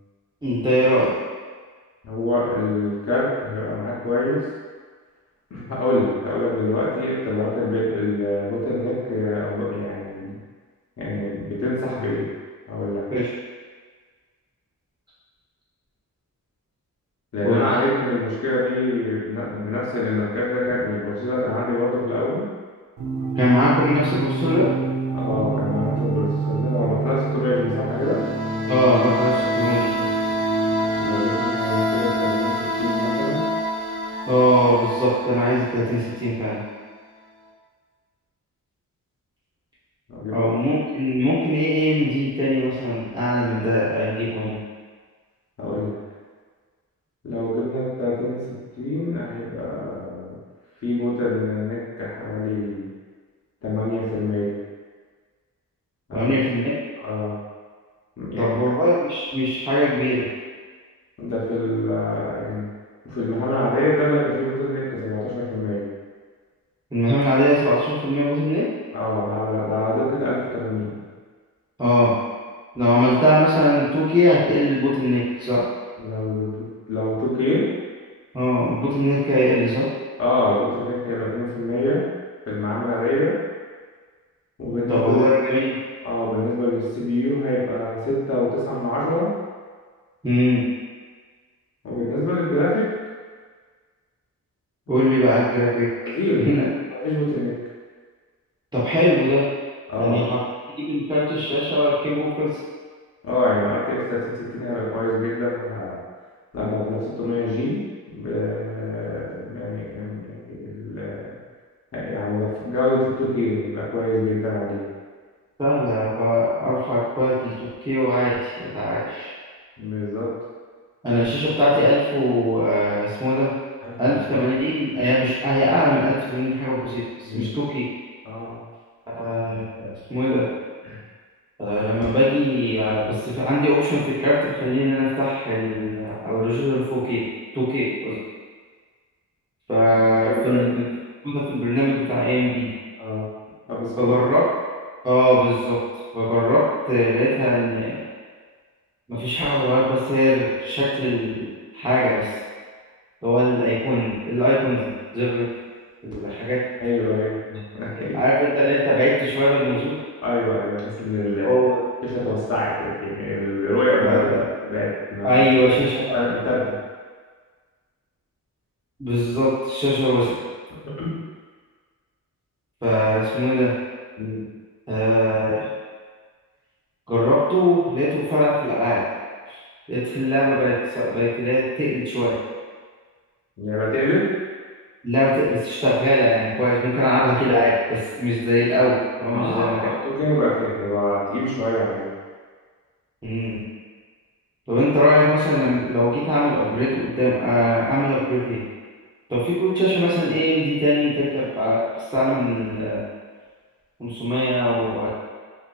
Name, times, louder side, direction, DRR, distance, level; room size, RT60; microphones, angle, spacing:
voice 1, 0.4-1.1 13.1-13.3 17.4-17.7 23.4-24.7 28.7-30.0 34.3-36.6 40.3-44.6 56.1-56.8 58.4-60.2 66.9-68.7 71.8-72.1 72.7-75.7 78.3-79.9 84.9-85.8 90.2-90.7 94.9-95.9 96.4-96.7 98.7-99.5 100.0-100.4 100.8-102.5 115.6-119.3 121.0-123.5 124.0-127.8 129.1-130.5 131.6-137.3 137.5-138.2 139.7-140.9 141.2-142.7 144.0-144.4 145.0-145.8 146.1-148.0 149.1-152.3 153.2-155.5 156.0-156.6 158.1-160.0 161.4-161.8 164.0-164.4 165.2-166.1 169.0-170.4 172.8-173.7 174.9-175.7 177.1-179.0 179.5-179.6 179.9-182.4 185.0-189.8 193.2-193.6 194.7-198.7 199.3-203.1 204.0-205.1, equal, 15° right, -10 dB, 0.6 m, -20 dB
voice 2, 2.0-4.4 5.5-10.4 11.0-12.3 12.7-13.0 17.3-22.5 25.1-28.2 31.0-33.5 40.1-40.5 45.6-46.0 47.2-50.4 50.8-52.9 53.6-54.6 56.1-56.4 57.0-57.4 58.2-58.6 61.2-62.7 63.0-65.8 68.9-71.1 76.0-77.7 80.2-82.0 82.5-83.3 84.6-85.3 86.0-89.3 91.8-92.9 96.0-96.5 96.9-97.5 99.9-100.3 103.2-106.0 106.5-107.8 108.1-111.4 111.9-114.8 119.8-120.3 123.8-124.0 127.2-127.5 128.2-128.6 130.8-131.0 140.2-140.7 143.0-143.3 143.7-144.1 156.8-158.2 160.2-161.5 162.0-164.3 164.6-165.4 166.1-166.7 171.0-171.2 174.2-174.4 183.6-184.3 189.3-192.1, left 2 dB, 50° left, -7 dB, 0.8 m, -25 dB
sound 1, 23.0-32.1, right 4 dB, 90° right, 0.5 m, -28 dB
sound 2, 27.8-36.4, left 1 dB, 55° right, 1.1 m, -26 dB
2.8 x 2.5 x 2.3 m, 1.5 s
wide cardioid pair, 145°, 33 cm